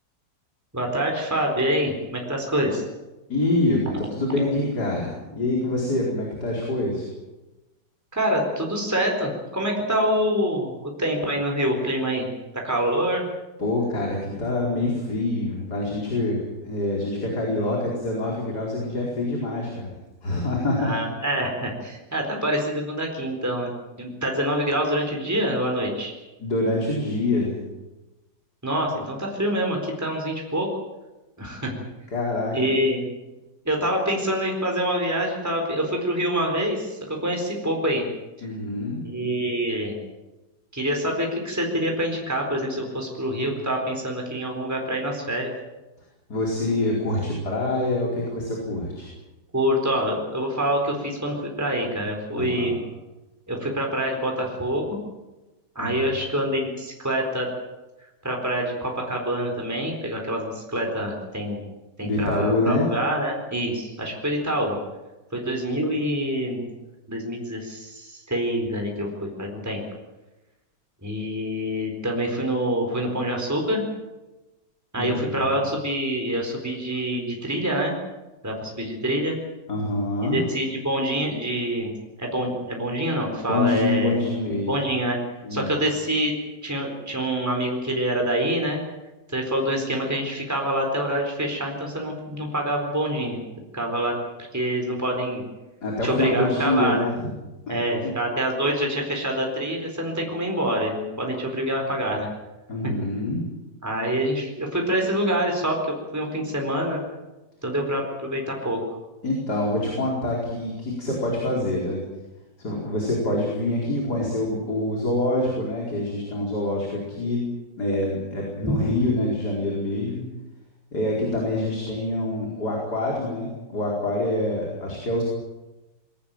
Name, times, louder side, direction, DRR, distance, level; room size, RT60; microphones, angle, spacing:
voice 1, 0.7-2.8 8.1-12.3 12.6-13.2 20.8-23.7 24.0-26.1 28.6-30.7 31.4-31.7 32.5-33.0 33.6-38.0 38.4-38.5 39.0-40.0 40.7-45.5 49.5-52.8 53.5-55.0 55.7-57.5 58.2-61.6 62.0-64.8 65.3-66.7 67.1-69.8 71.0-73.9 74.9-78.0 78.4-79.4 80.2-84.2 84.7-85.2 85.5-86.3 86.6-88.8 89.3-93.4 93.7-94.1 94.5-95.4 96.0-97.1 97.7-102.3 102.8-102.9 103.8-105.7 106.1-107.0 107.6-108.8, equal, 10° right, 1 dB, 4.2 m, -26 dB
voice 2, 3.3-7.1 13.6-20.0 20.2-21.0 26.4-27.6 32.1-32.7 38.4-39.1 46.3-49.1 52.3-52.8 55.8-56.0 62.0-62.9 75.0-75.7 79.7-80.4 83.4-84.7 85.4-85.7 95.8-97.3 97.7-97.8 98.0-98.1 102.7-103.4 109.2-112.0 112.6-117.5 117.8-120.3 120.9-125.2, left 2 dB, 60° left, -2 dB, 5.3 m, -26 dB
22.5 x 18.0 x 9.1 m, 1.1 s
omnidirectional pair, 2.0 m